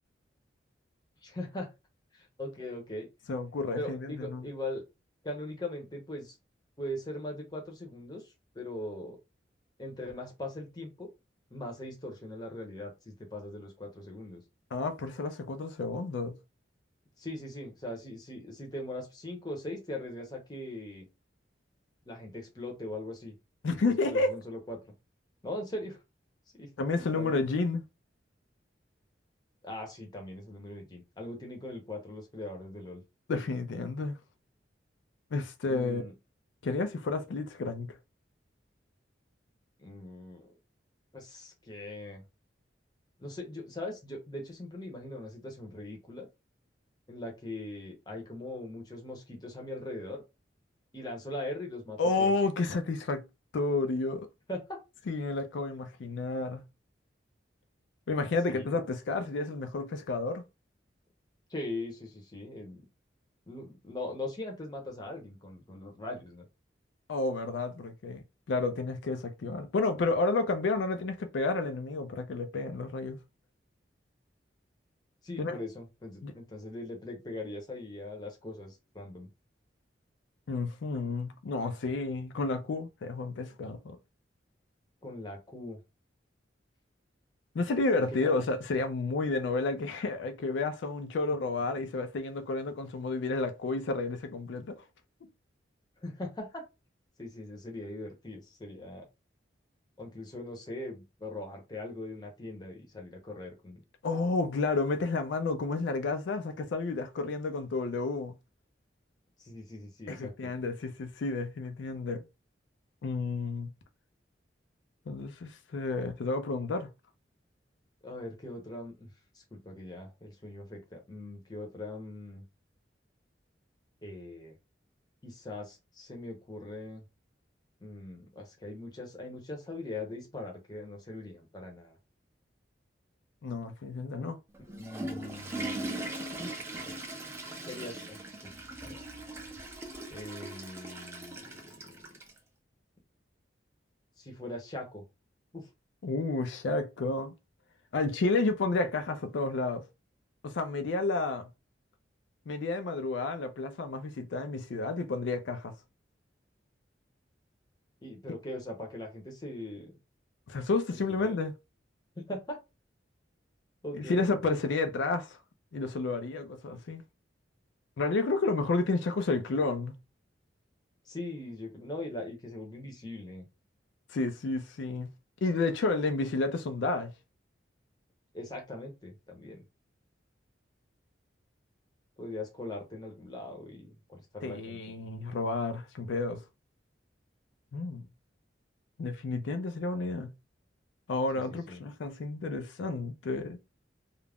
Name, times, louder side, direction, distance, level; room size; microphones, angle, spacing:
voice 1, 1.2-1.7 2.1-3.1 3.8-4.8 5.2-6.4 6.8-9.2 9.8-11.1 11.5-14.4 17.2-21.1 22.1-23.3 24.0-24.8 25.4-26.0 26.6-27.4 29.6-33.0 35.7-36.1 39.8-40.5 41.1-42.2 43.2-46.3 47.1-50.2 50.9-52.3 54.5-54.8 58.5-58.8 61.5-62.9 63.5-66.5 75.2-79.3 85.0-85.8 88.1-88.3 96.0-96.6 97.2-99.0 100.0-103.8 109.4-110.5 118.0-119.1 119.3-122.4 124.0-124.5 125.2-127.0 127.8-132.0 134.7-136.5 137.7-138.2 138.4-138.5 138.8-139.0 140.1-141.9 144.2-145.0 145.5-145.7 158.0-159.9 161.1-161.4 162.3-162.6 163.8-164.3 171.1-173.5 178.3-179.6 182.2-184.8 191.5-191.8, left 1 dB, 20° left, 0.7 m, -41 dB
voice 2, 3.3-4.4 14.7-16.4 23.6-24.4 26.8-27.8 33.3-34.2 35.3-36.0 36.6-37.9 52.0-53.2 53.5-54.3 55.1-56.6 58.1-60.4 67.1-68.2 68.5-73.2 75.4-75.6 76.2-76.3 80.5-84.0 87.5-94.8 104.0-108.3 110.1-112.2 113.0-113.7 115.1-116.9 133.4-134.4 146.0-147.3 147.9-149.8 150.4-151.5 152.5-155.7 160.5-161.5 163.9-165.4 165.7-167.0 168.0-170.0 174.1-175.1 175.4-177.1 184.4-186.4 187.7-188.0 189.0-190.3 191.1-193.6, left 3 dB, 80° left, 0.4 m, -31 dB
Water / Toilet flush, 134.5-142.4, right 1 dB, 15° right, 0.5 m, -40 dB
2.3 x 2.0 x 3.4 m
head